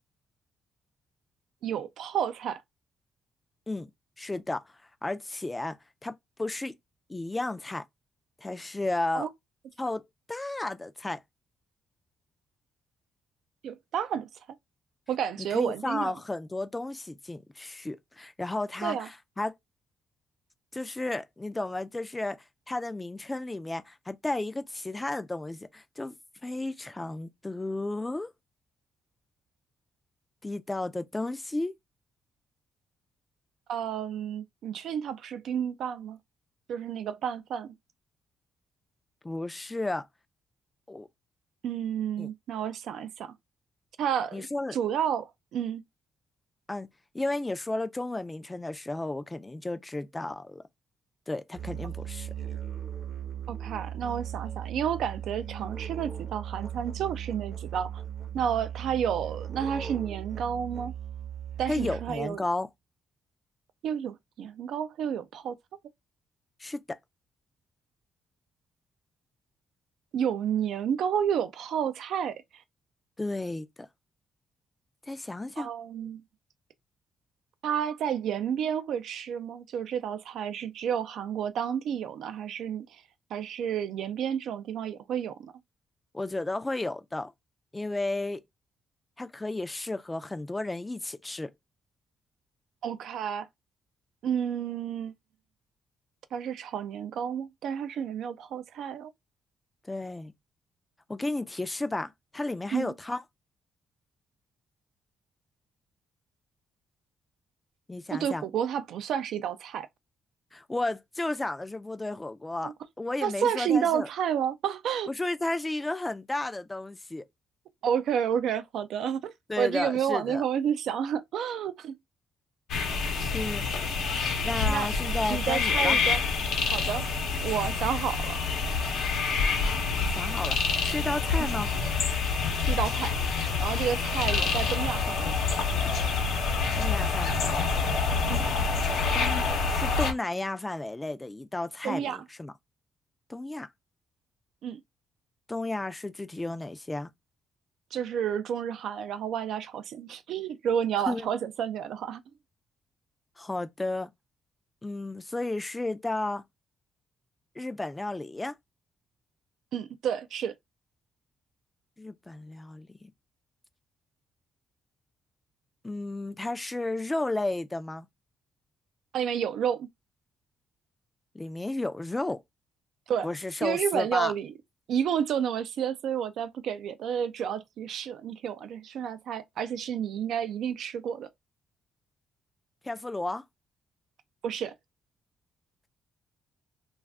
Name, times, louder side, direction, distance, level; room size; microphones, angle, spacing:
voice 1, 1.6-2.6 9.2-9.3 13.6-14.3 15.1-16.2 18.8-19.1 33.7-36.2 36.7-37.7 41.6-43.3 44.0-44.5 44.7-45.8 53.5-58.0 58.3-60.9 61.6-62.4 63.8-65.5 70.1-72.4 75.6-76.2 77.6-83.0 83.3-85.5 92.8-93.5 94.2-95.1 96.3-99.1 102.7-102.9 108.1-109.9 112.6-112.7 113.2-115.1 117.8-122.0 124.7-124.9 125.3-126.2 126.7-127.1 127.4-128.4 131.4-131.5 132.7-133.2 133.6-135.4 138.3-138.5 141.8-142.2 144.6-144.8 147.9-152.2 159.7-160.5 169.1-169.9 173.1-173.3 173.6-174.5 174.9-181.3 184.4-184.7, right 8 dB, 75° right, 0.3 m, -30 dB
voice 2, 4.2-4.6 5.0-5.8 6.0-6.7 7.1-7.8 8.4-9.3 9.8-11.2 15.4-19.5 20.7-22.4 22.7-26.1 26.4-28.3 30.4-31.7 39.2-40.1 40.9-41.1 42.2-42.3 44.3-44.8 46.7-46.9 47.1-50.6 51.3-52.3 61.7-62.7 66.6-67.0 73.2-73.7 75.1-75.7 86.1-87.3 87.7-88.4 89.2-91.5 99.9-100.3 101.1-103.2 107.9-108.5 110.5-114.1 115.1-117.3 119.5-120.4 123.1-123.7 124.4-126.0 130.0-130.6 130.9-131.7 136.8-137.7 138.3-138.7 139.1-142.5 143.3-143.7 145.5-147.1 151.1-151.3 153.4-154.1 154.8-156.4 157.6-158.6 162.0-163.1 165.8-168.1 171.3-172.4 173.2-174.3 182.8-183.4, left 2 dB, 15° left, 0.3 m, -33 dB
Musical instrument, 51.5-62.3, right 9 dB, 45° right, 0.6 m, -38 dB
sound 1, 122.7-140.1, left 4 dB, 85° left, 0.8 m, -27 dB
2.4 x 2.3 x 3.4 m
cardioid pair, 110°, 0 cm